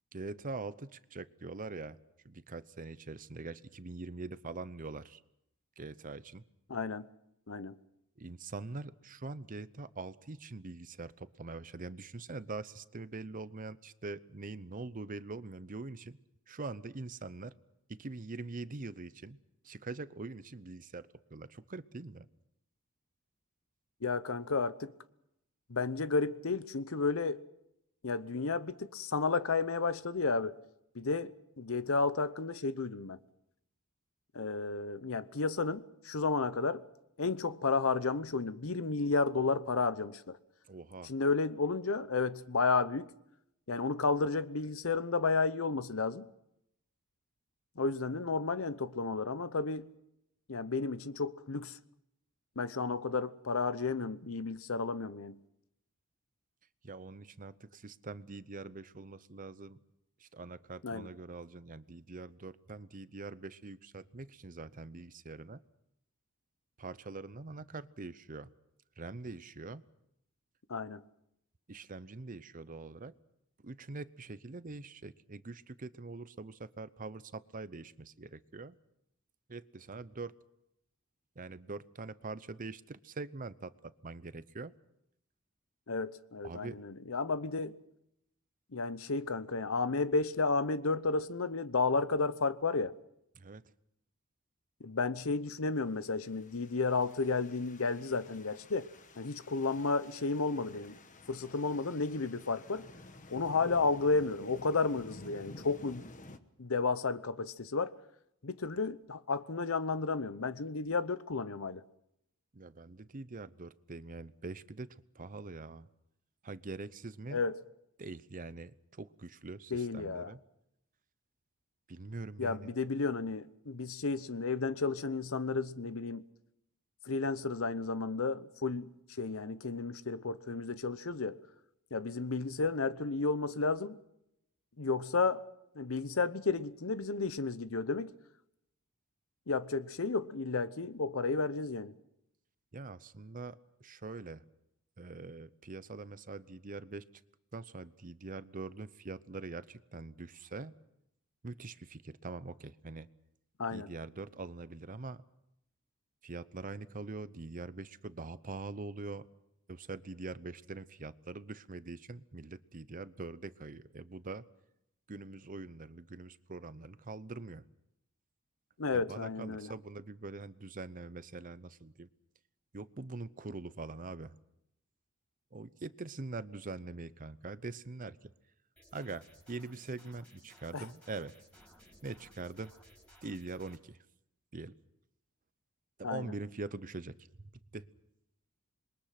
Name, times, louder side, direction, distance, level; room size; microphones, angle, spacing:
voice 1, 0.1-2.0 2.2-5.2 5.8-6.4 8.2-16.2 16.5-17.5 17.9-19.4 19.6-22.3 40.7-41.1 56.8-59.8 60.2-65.6 66.8-68.5 69.0-69.8 71.7-73.1 73.6-78.8 79.5-80.3 81.4-84.7 86.4-86.8 93.4-93.6 112.5-115.9 116.4-117.4 118.0-120.4 121.9-122.7 142.7-144.4 145.0-147.0 147.5-150.7 151.4-153.1 153.7-155.2 156.2-159.3 159.7-164.4 165.1-167.6 168.9-172.1 172.7-174.3 175.5-178.3 178.9-181.3 182.0-182.7 183.2-184.0 184.5-184.7 186.0-187.9, right 3 dB, 40° right, 0.8 m, -44 dB
voice 2, 6.7-7.0 7.5-7.7 24.0-24.9 25.7-27.4 28.0-30.6 30.9-33.2 34.3-36.8 37.2-40.4 41.0-43.1 43.7-46.3 47.8-49.9 50.5-51.8 52.6-55.4 60.8-61.1 70.7-71.0 85.9-87.8 88.7-92.9 94.8-98.9 99.2-101.0 101.3-102.9 103.3-106.0 106.6-107.9 108.4-111.8 117.3-117.5 119.7-120.3 122.4-126.2 127.0-128.9 129.2-131.4 131.9-134.0 134.8-135.4 135.7-138.1 139.5-141.9 153.6-153.9 168.8-169.7 180.7-180.9 186.0-186.3, left 4 dB, 75° left, 0.9 m, -32 dB
sound 1, 96.0-106.4, left 2 dB, 40° left, 1.3 m, -53 dB
sound 2, 178.8-183.8, equal, 5° left, 5.3 m, -60 dB
27.0 x 22.0 x 5.9 m
head